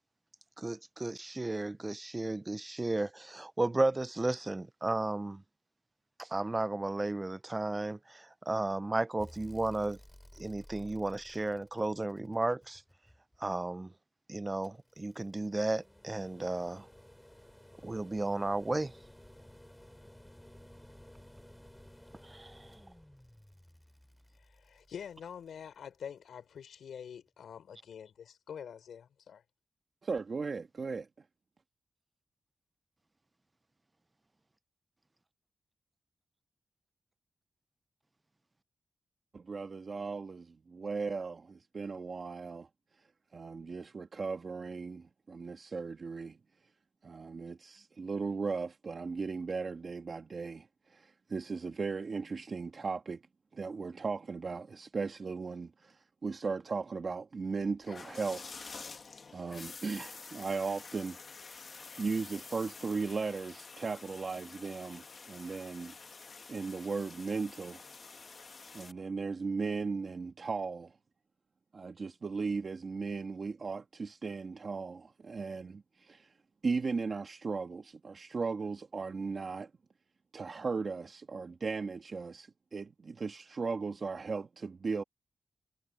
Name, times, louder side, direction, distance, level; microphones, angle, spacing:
voice 1, 0.6-5.4 6.2-10.0 10.4-12.8 13.4-13.9 14.3-16.9 17.8-18.9 22.3-22.5, right 2 dB, 20° right, 0.4 m, -33 dB
sound 1, 9.2-13.4 14.6-25.8 27.4-27.5, left 1 dB, 5° left, 5.6 m, -55 dB
voice 2, 24.4-29.4, left 8 dB, 90° left, 4.1 m, -46 dB
voice 3, 30.0-31.1 39.3-42.7 43.3-46.4 47.0-53.2 53.5-58.5 59.3-61.2 62.0-65.9 66.5-67.8 68.7-70.9 71.7-76.3 76.6-79.7 80.3-85.0, right 4 dB, 50° right, 1.4 m, -37 dB
sound 2, 57.8-68.9, left 4 dB, 45° left, 1.0 m, -49 dB
cardioid pair, 95°, 0 cm